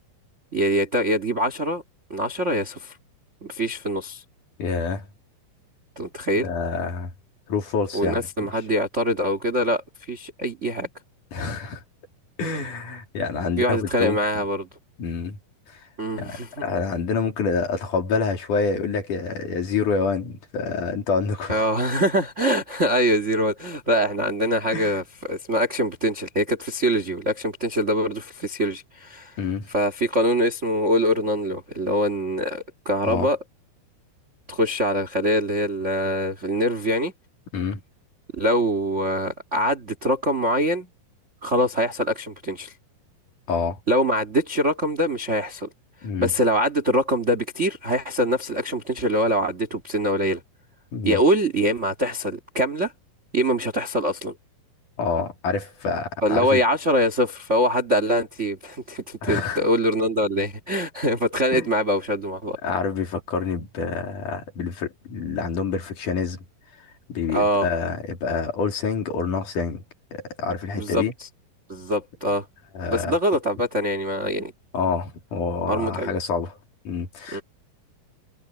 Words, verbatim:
يا يا تا- يا تجيب عشرة من عشرة يا صفر. مفيش في النص. ياه. انت متخيل؟ آه... true false يعني، والناس لما حد ماشي. يعترض او كده، لا مفيش اي حاجة. يعني في عندنا واحد كنت اتخانق معاها ممكن. برضو. مم. مم. يعني عندنا ممكن اتقبلها شوية، يقول لك يا يا زيرو يا وان، فانتوا عندكم. اه. ايوه زيرو. لا احنا عندنا حاجة في اسمها اكشن بوتنشال، هي كانت فيسيولوجي، والاكشن بوتنشال ده برضو في الفسيولوجي. مم. ففي قانون اسمه اول اور نون لو، اللي هو ان اه. الكهرباء تخش على الخلايا اللي هي ال- في النيرف يعني. مم. لو عدت رقم معين خلاص هيحصل اكشن بوتنشال. اه. لو ما عدتش الرقم ده مش هيحصل. مم. بس لو عدت الرقم ده بكتير هيحصل نفس الاكشن بوتنشال اللي هو لو عدته بسنة قليلة. مم. يقول يا اما هتحصل كاملة يا اما مش هتحصل اصلا. اه، عارف فاللي هو عارف يا انت. عشرة يا صفر. فهو حد قال لها انت انت انت انت بتقول لرونالدو ولا ايه؟ فاتخانقت معاه بقى وشدوا مع بعض. عارف بيفكرني ب بالفر... اللي عندهم perfectionism، اه بيبقى يبقى all thing or nothing. عارف الحتة دي؟ بالظبط. بالظبط اه. بس ده اه. غلط عامة يعني، ما يعني آه، هو حوار متعب. حاجة صعبة. مم.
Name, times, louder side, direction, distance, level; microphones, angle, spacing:
voice 1, 0.5-1.8 2.1-3.0 3.4-4.2 6.0-6.5 7.9-10.9 13.6-14.7 16.0-16.6 21.5-29.3 29.7-33.4 34.5-37.1 38.3-40.9 41.4-42.7 43.9-45.7 46.2-50.4 51.0-52.9 53.3-54.3 56.2-62.6 67.3-67.7 70.7-71.0 71.7-72.4 72.9-74.5 75.7-76.1 77.3-77.4, equal, 65° right, 0.7 m, -23 dB
voice 2, 4.6-5.1 6.4-7.1 7.5-8.5 11.3-11.8 12.4-14.2 15.0-15.4 15.7-15.8 16.2-21.7 24.7-25.0 29.4-29.7 33.0-33.3 37.5-37.8 43.5-43.8 46.0-46.3 50.9-51.2 55.0-56.6 59.2-59.6 61.5-61.7 62.6-66.4 67.1-69.8 70.1-71.1 72.3-72.4 72.7-73.1 74.7-76.6 76.8-77.4, left 5 dB, 55° left, 4.3 m, -27 dB
omnidirectional pair, 4.4 m